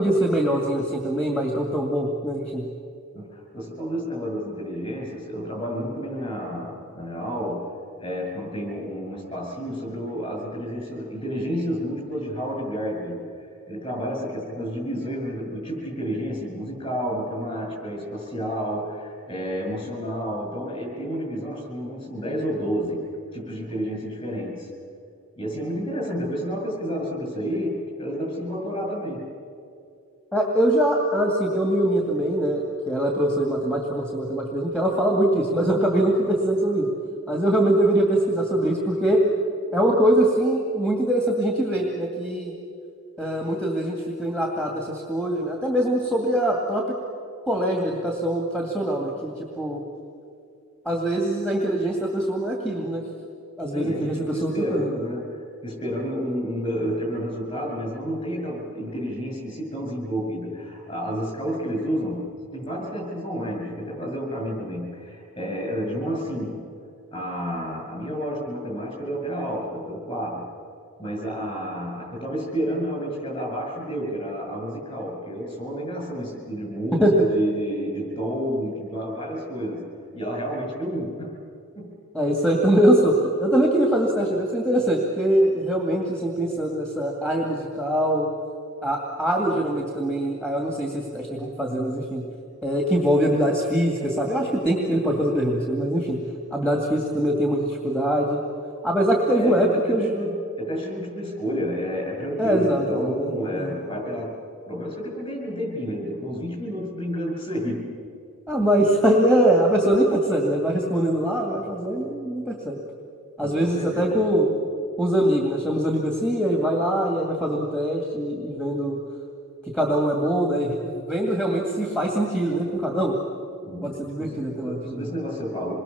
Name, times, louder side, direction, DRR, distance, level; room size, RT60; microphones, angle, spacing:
voice 1, 0.0-2.6 30.3-36.9 37.3-39.2 39.7-42.5 43.2-47.0 47.5-49.8 50.8-53.0 53.6-54.9 77.0-77.1 82.1-88.3 88.8-92.2 92.6-96.2 96.5-98.4 98.8-100.1 102.4-103.7 108.5-112.8 113.4-114.5 115.0-119.0 119.7-123.1 123.8-125.0, right 1 dB, 5° left, -2 dB, 2.2 m, -23 dB
voice 2, 3.1-7.7 8.0-13.3 13.7-23.1 23.3-24.7 25.4-29.2 53.7-66.7 67.1-70.5 71.0-81.3 81.8-81.9 99.1-104.3 104.7-107.9 113.4-114.3 123.6-123.9 124.2-125.7, equal, 25° left, -1 dB, 7.3 m, -30 dB
27.0 x 22.0 x 7.1 m, 2.5 s
head